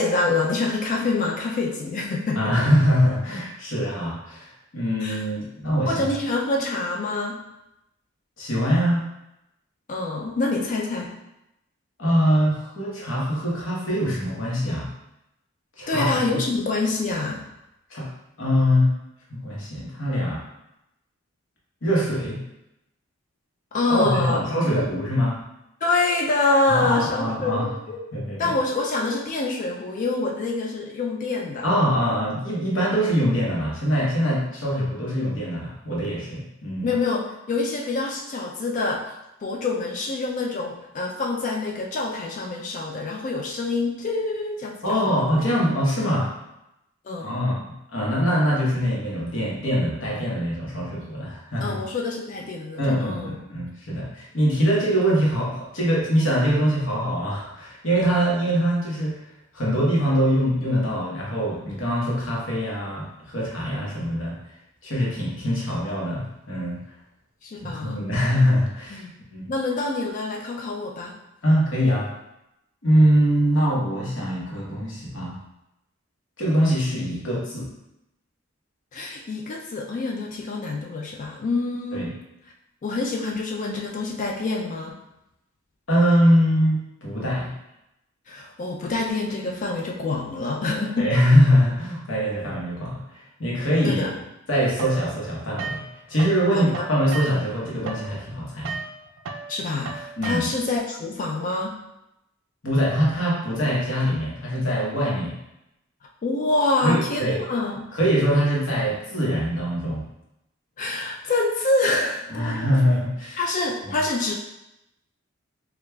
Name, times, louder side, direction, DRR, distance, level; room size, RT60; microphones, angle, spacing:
voice 1, 0.0-2.6 5.0-5.3 5.9-7.4 9.9-11.1 15.9-17.4 23.7-24.4 24.8-24.9 25.8-28.0 28.4-31.7 36.8-39.0 39.4-45.4 47.1-47.4 51.6-53.3 67.4-68.0 68.9-69.1 69.5-71.2 78.9-82.1 82.8-85.0 88.3-91.1 93.8-94.1 96.5-96.9 99.5-101.8 106.2-107.9 110.8-112.7 113.4-114.3, left 3 dB, 40° left, 0 dB, 0.3 m, -26 dB
voice 2, 2.3-4.4 4.7-6.0 8.4-9.0 12.0-14.9 15.8-16.1 17.9-18.1 18.4-18.9 19.3-20.4 21.8-22.4 23.9-25.4 26.7-27.7 28.1-28.5 31.6-36.9 44.8-46.3 47.2-51.8 52.8-59.1 59.5-64.4 64.8-66.8 67.8-69.0 69.3-69.4 71.4-72.1 72.8-75.4 76.4-77.7 81.9-82.1 85.9-87.5 91.0-93.0 93.4-94.0 94.5-95.8 96.1-98.8 100.2-100.5 102.6-105.3 106.8-107.3 107.9-110.0 112.3-113.4 113.9-114.0, equal, 70° left, -4 dB, 1.0 m, -23 dB
sound 1, 94.8-96.4 96.7-100.8, right 4 dB, 80° right, 0.4 m, -35 dB
4.7 x 2.3 x 2.2 m, 0.88 s
head